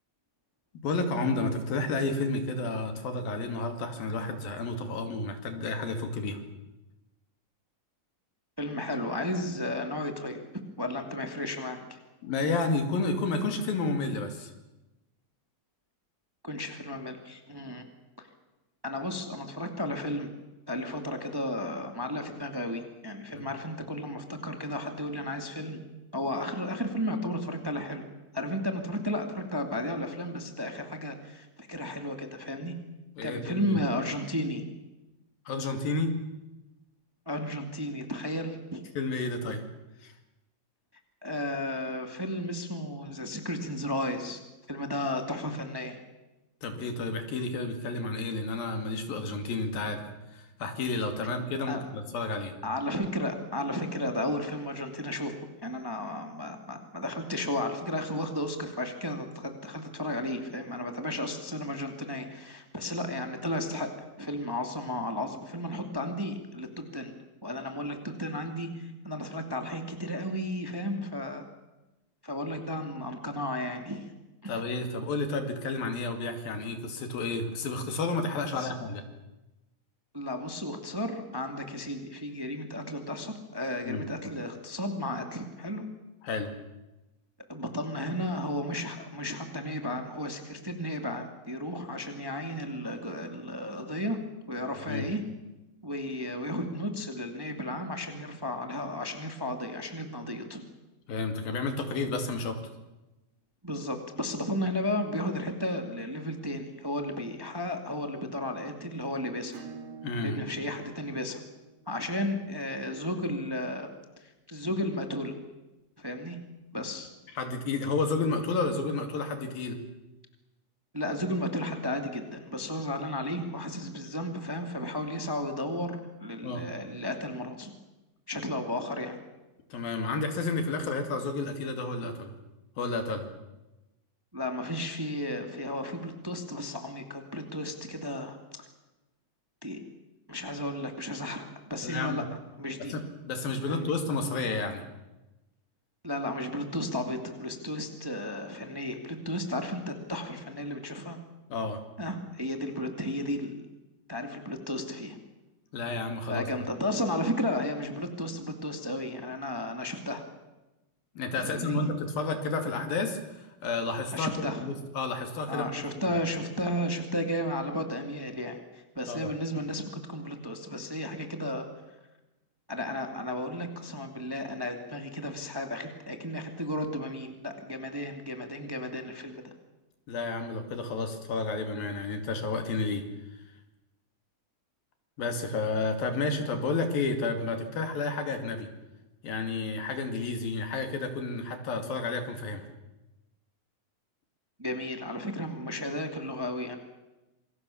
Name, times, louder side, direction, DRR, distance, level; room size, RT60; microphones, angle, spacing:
voice 1, 0.8-6.4 12.2-14.5 23.3-23.5 33.2-33.8 35.5-36.1 39.0-39.6 40.0-40.1 46.6-50.0 50.3-52.5 74.5-79.0 83.9-84.0 86.2-86.5 94.9-95.1 101.1-102.6 110.0-110.4 117.4-119.8 126.4-126.6 129.7-132.3 132.8-133.3 141.8-142.2 142.8-144.8 151.5-151.8 155.7-156.5 161.2-164.3 164.6-166.2 169.1-169.3 180.1-183.1 185.2-188.7 189.2-192.7, left 3 dB, 85° left, 6 dB, 4.3 m, -31 dB
voice 2, 8.6-10.4 10.8-12.0 16.4-17.8 18.2-18.3 18.8-20.3 20.7-25.8 26.1-28.0 28.3-32.8 33.2-34.8 37.2-38.8 41.2-44.4 44.7-46.0 51.7-51.8 52.6-63.9 64.2-67.1 67.4-71.4 72.2-74.1 74.4-74.5 78.4-78.7 80.1-85.8 87.5-94.2 94.5-95.3 95.8-100.6 103.6-109.6 110.2-111.4 111.8-113.9 114.2-115.4 116.0-116.4 116.7-117.1 120.9-127.7 128.3-129.2 134.3-138.4 139.6-139.8 140.3-142.3 142.6-143.0 143.7-143.9 146.0-151.2 152.0-153.6 154.1-155.2 156.3-160.2 161.4-161.9 164.1-164.7 165.5-171.8 172.7-179.5 194.6-196.8, left 1 dB, 10° right, 5 dB, 1.7 m, -33 dB
Acoustic guitar / Strum, 109.5-114.8, right 5 dB, 55° right, 3.8 m, -50 dB
27.5 x 23.0 x 7.1 m, 1.0 s
omnidirectional pair, 4.0 m